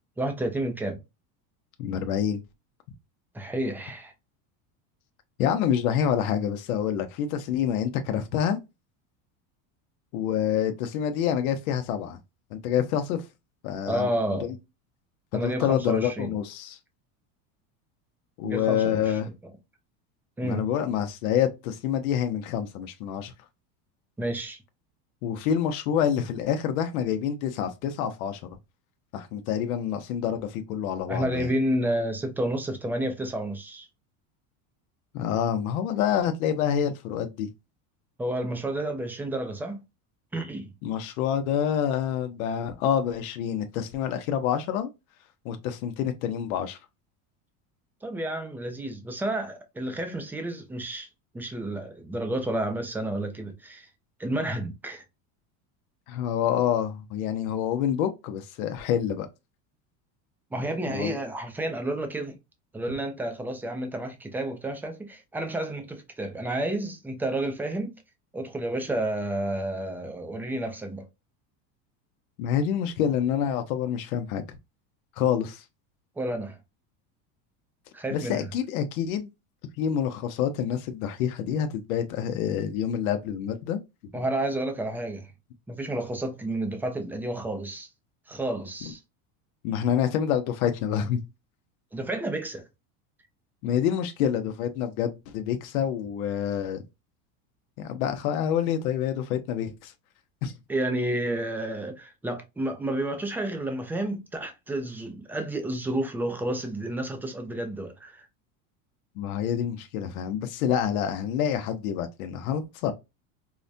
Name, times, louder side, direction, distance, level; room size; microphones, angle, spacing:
voice 1, 0.2-1.0 3.3-4.1 13.9-14.6 15.3-16.3 18.4-19.2 20.4-20.7 24.2-24.6 31.1-33.9 38.2-39.8 40.3-40.7 48.0-51.1 51.3-53.9 54.2-55.0 60.5-62.4 62.7-67.9 68.3-71.0 76.2-76.6 77.9-78.4 84.1-85.3 85.7-87.9 88.3-89.0 91.9-92.6 100.7-108.3, right 1 dB, 5° right, 0.4 m, -30 dB
voice 2, 1.8-2.4 5.4-8.6 10.1-12.2 12.5-13.2 13.6-14.6 15.3-16.8 18.4-19.3 20.4-23.3 25.2-28.6 29.1-31.5 35.1-37.5 40.8-44.9 45.4-46.8 56.1-59.3 60.9-61.2 72.4-74.6 75.2-75.6 78.1-79.3 79.8-83.8 89.6-91.2 93.6-96.8 97.8-99.9 100.4-100.5 109.2-112.9, left 9 dB, 85° left, 0.7 m, -27 dB
4.7 x 2.1 x 2.6 m
supercardioid pair, 145°, 41 cm